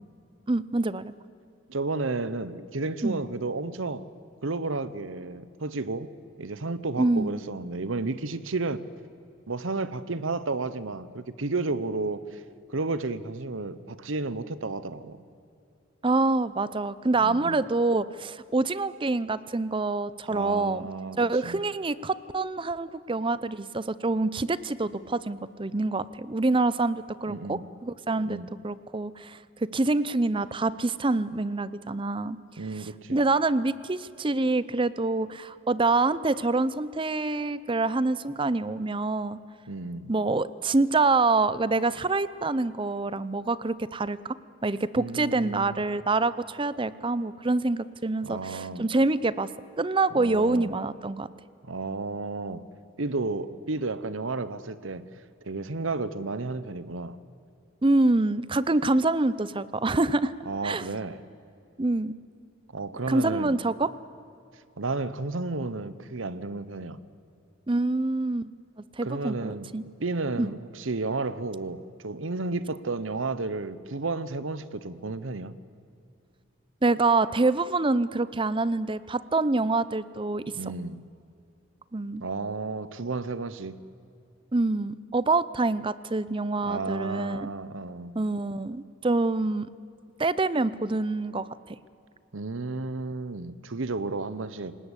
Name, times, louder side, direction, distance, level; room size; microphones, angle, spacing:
voice 1, 0.5-1.1 3.0-3.2 7.0-7.4 16.0-20.9 21.2-28.4 28.6-32.4 33.1-39.4 40.1-44.4 44.6-49.5 49.8-51.3 57.8-60.3 60.6-60.9 61.8-62.1 63.1-63.9 67.7-68.5 69.0-69.8 70.4-70.5 76.8-80.4 81.9-82.2 84.5-87.5 88.1-89.7 90.2-91.8, right 3 dB, 25° right, 0.6 m, -26 dB
voice 2, 1.7-4.1 4.4-6.1 6.4-8.8 9.5-12.4 12.7-15.2 17.2-17.6 20.3-21.6 27.3-27.7 28.3-28.5 32.6-33.2 39.7-40.1 45.0-45.8 48.2-48.9 50.1-50.7 51.6-52.7 53.0-55.1 55.4-57.2 60.5-61.2 62.7-63.6 64.8-67.0 69.0-69.7 70.0-75.6 80.5-81.0 82.2-83.8 86.6-88.2 92.3-94.8, right 3 dB, 85° right, 1.0 m, -32 dB
27.5 x 19.0 x 8.2 m
head